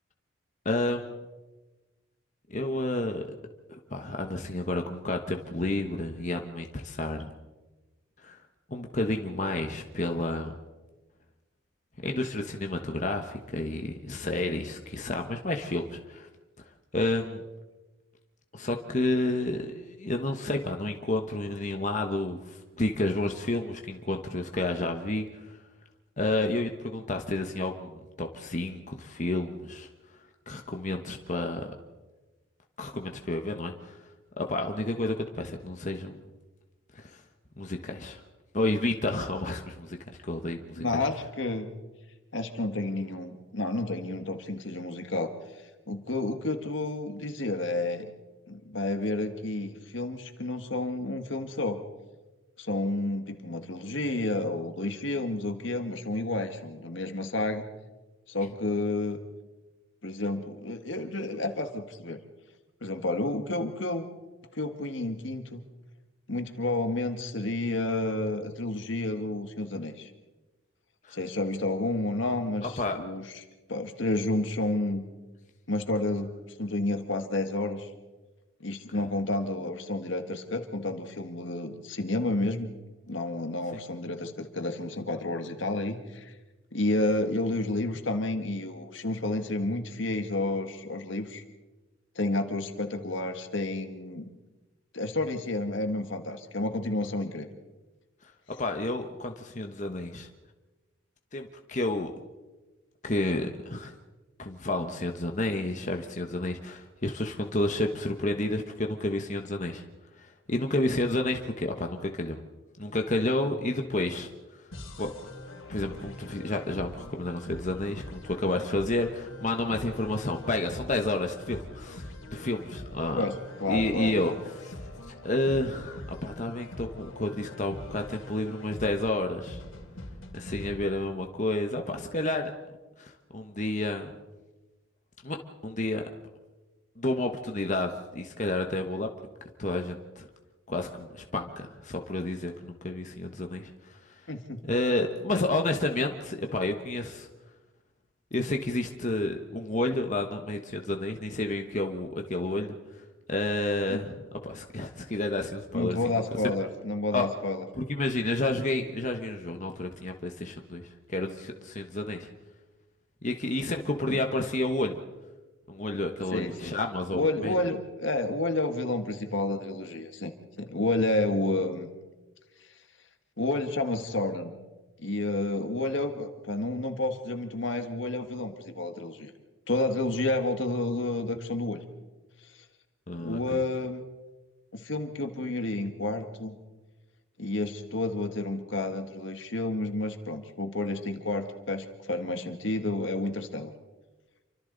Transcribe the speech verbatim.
Ah, eu, ah, pá, ando assim agora com um bocado de tempo livre e ando-me a interessar um bocadinho mais pela indústria cinematográfica e séries, quiçá, mas mais filmes. Ahm, Só que eu não sei, pá, não encontro em nenhum lado dicas boas de filmes que encontro, eu se calhar já vi. Ah, eu ia te perguntar se tens assim algum top cinco de filmes que recomendes para que recomendes para eu ver, não é? Ah, pá, a única coisa que eu te peço é que não sejam musicais. Ou evita ao máximo os musicais, que eu odeio Não, musicais. acho que acho que não tenho nenhum. Não, não tenho nenhum top cinco que seja musical. O que, o que eu estou a dizer é vai haver aqui filmes que não são um filme só. Que são tipo uma trilogia, ou dois filmes, ou o que é, mas são iguais, são da mesma saga, só que, por exemplo, eu- eu- é fácil de perceber. Por exemplo, olha, o que eu, o que eu, o que eu punho em quinto, muito provavelmente seria a trilogia do Senhor dos Anéis. Não sei se já viste algum ou não, mas Opa, os, pá, os três juntos são uma história de, se não estou em erro, quase dez horas. Isto não contando a versão Director's Cut, contando o filme de, de cinema mesmo, não, não a sim. versão Director's Cut, cada filme são quatro horas e tal aí. E eh, eu li os livros também, e os filmes, para além de serem muito fiéis aos, aos livros, têm atores espetaculares, têm. A história em si é, é mesmo fantástica, é uma continuação incrível. Opa, eu, quanto ao Senhor dos Anéis, sempre que eu que, que me falam do Senhor dos Anéis, já vi Senhor dos Anéis, e as pessoas ficam todas sempre surpreendidas porque eu nunca vi Senhor dos Anéis. E nunca vi Senhor dos Anéis porque, opa, nunca calhou. Nunca calhou e depois, pô, por exemplo, como tu fiz- já, já me recomendaram Senhor dos Anéis, como tu acabaste de fazer, mandam mais informação. Pega, são dez horas de filme, de filmes. Ah, Pois, claro, e, e claro, eu, claro. ah, opa, está bem que estou com, que eu disse que estava com um bocado de tempo livre, umas dez horas, assim a ver a mesma coisa. Opa, se calhar um dia, uma- um dia dou uma oportunidade e se calhar até vou lá porque toda a gente quase que me espanca só por eu dizer que nunca vi Senhor dos Anéis. Eh, mas honestamente, epá, eu conheço, eu sei que existe um olho lá no meio do Senhor dos Anéis, nem sei bem o que é o- aquele olho. Eh, opá, se, se quiser dar assim um Não spoiler te vou assim dar qualquer coisa. spoiler, não vou dar Ah, spoiler. porque imagina, eu já joguei, eu já joguei um jogo na altura que tinha a PlayStation dois, que era o do Senhor dos Anéis. E, aqui, e sempre que eu perdia aparecia o olho. Um olho, aquele Sim, olho de sim. chamas O ou olho, o vermelho. olho, é, o olho é o vilão principal da trilogia, sim, sim. O olho é o. um, o olho chama-se Sauron. E eh, o olho é o. Pá, não, não posso dizer muito mais, o olho é o vilão principal da trilogia. Toda a trilogia é à volta do- do- da questão do olho. Ah, O, ok. eh, o filme que eu punharia em quarto, e este estou a debater um bocado entre dois filmes, mas pronto, vou pôr este em quarto porque acho que faz mais sentido, é o Interstellar.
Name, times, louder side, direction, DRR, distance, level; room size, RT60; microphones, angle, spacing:
voice 1, 0.6-1.2 2.5-3.3 3.9-7.3 8.2-8.4 8.7-10.6 12.0-16.3 16.9-17.4 18.5-25.6 26.2-29.9 30.5-31.7 32.8-34.1 34.4-36.2 36.9-37.2 37.6-38.2 38.5-40.0 40.3-40.8 71.0-71.2 72.6-73.0 83.7-83.8 98.6-100.3 101.3-102.1 103.0-103.9 104.4-109.8 110.2-112.4 112.8-114.3 115.0-115.3 115.7-123.3 123.7-124.3 124.6-124.7 125.1-129.6 130.3-132.5 133.0-134.1 135.2-135.4 135.6-136.0 137.0-139.1 139.6-140.3 140.7-144.2 144.6-147.3 148.3-152.7 153.3-156.0 157.1-157.3 157.8-162.3 163.2-165.0 165.7-167.6 183.1-183.6, left 2 dB, 40° left, 4 dB, 1.2 m, -30 dB
voice 2, 40.8-41.7 42.3-45.3 45.9-48.1 48.5-51.8 52.6-57.7 58.3-59.2 60.0-62.2 62.8-64.0 64.5-65.7 66.3-70.1 71.1-73.4 73.7-75.1 75.7-76.3 76.6-77.9 78.6-82.7 83.1-86.3 86.7-91.4 92.1-94.3 94.9-97.5 123.2-123.3 123.6-124.3 144.3-144.6 145.3-145.4 153.9-154.0 155.7-157.6 164.1-164.2 166.3-166.7 167.1-170.3 170.6-171.9 173.4-174.5 175.0-179.3 179.7-181.8 182.5-182.6 183.2-184.0 184.7-186.6 187.4-193.7, left 2 dB, 70° left, 6 dB, 1.7 m, -30 dB
sound 1, 114.7-130.7, left 1 dB, 90° left, 3.2 m, -43 dB
28.5 x 24.5 x 4.0 m, 1.2 s
head